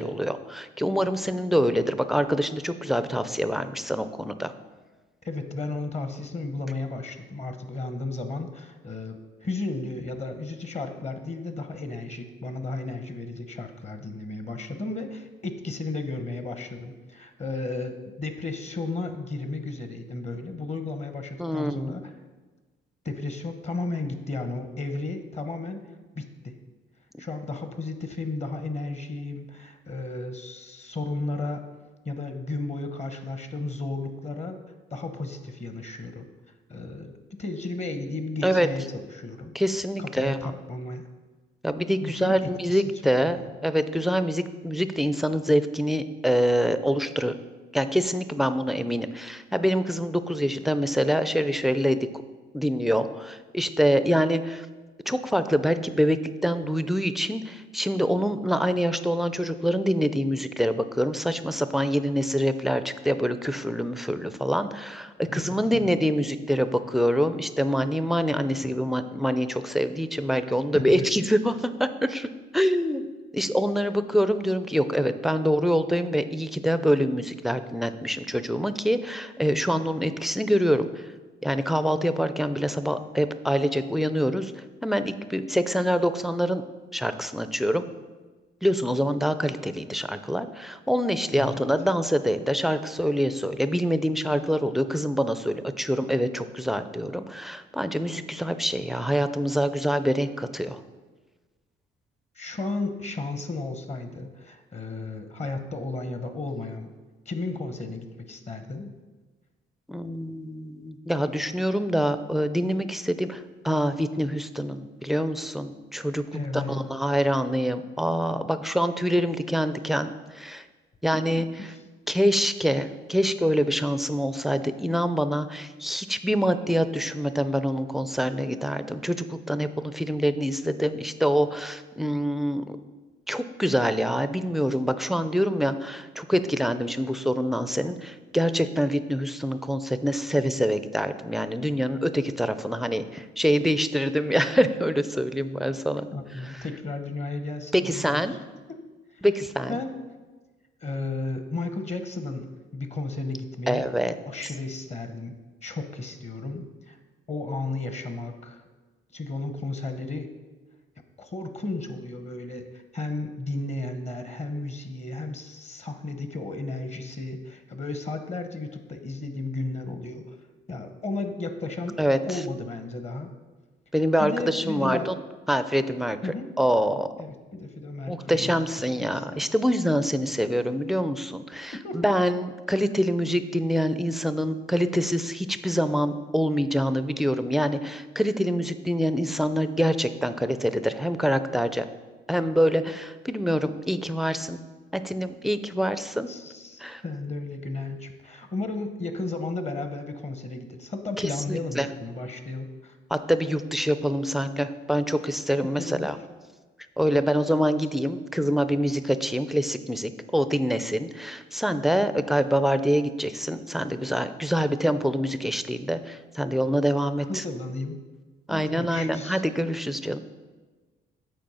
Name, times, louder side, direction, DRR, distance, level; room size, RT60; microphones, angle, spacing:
voice 1, 0.0-4.5 21.4-21.9 38.4-38.7 39.5-40.4 41.6-47.4 47.7-52.1 52.5-54.7 55.1-72.3 72.5-73.1 73.3-81.1 81.4-84.5 84.8-86.6 86.9-87.8 88.6-100.8 109.9-120.6 121.0-121.5 122.1-132.8 133.3-146.1 146.4-146.6 147.7-148.4 149.2-149.8 153.7-154.1 154.4-154.5 172.0-172.4 173.9-175.0 175.5-177.1 178.1-191.9 192.3-194.6 194.9-196.3 196.8-197.0 201.2-201.9 203.1-206.2 207.0-217.4 218.5-220.2, equal, ahead, 11 dB, 0.4 m, -25 dB
voice 2, 5.2-22.1 23.0-25.8 26.1-26.6 27.2-31.6 32.0-34.6 34.9-36.3 36.7-37.1 37.4-39.5 40.0-41.0 42.0-42.8 43.3-43.5 65.2-65.5 65.7-65.9 70.7-71.1 91.3-91.6 102.4-106.9 107.3-108.9 116.3-116.9 121.1-121.8 146.1-148.2 148.7-148.8 149.7-149.9 150.8-152.5 152.7-153.8 154.3-155.3 155.6-157.0 157.3-158.6 159.1-160.3 161.2-170.2 170.7-172.0 172.2-173.3 174.2-175.1 176.2-176.5 177.2-178.5 179.0-179.5 181.7-182.1 196.3-203.0 205.6-206.1 217.2-218.0 218.5-219.4, left 3 dB, 35° left, 8 dB, 0.8 m, -34 dB
7.7 x 4.3 x 5.5 m, 1.3 s
cardioid pair, 90°, 20 cm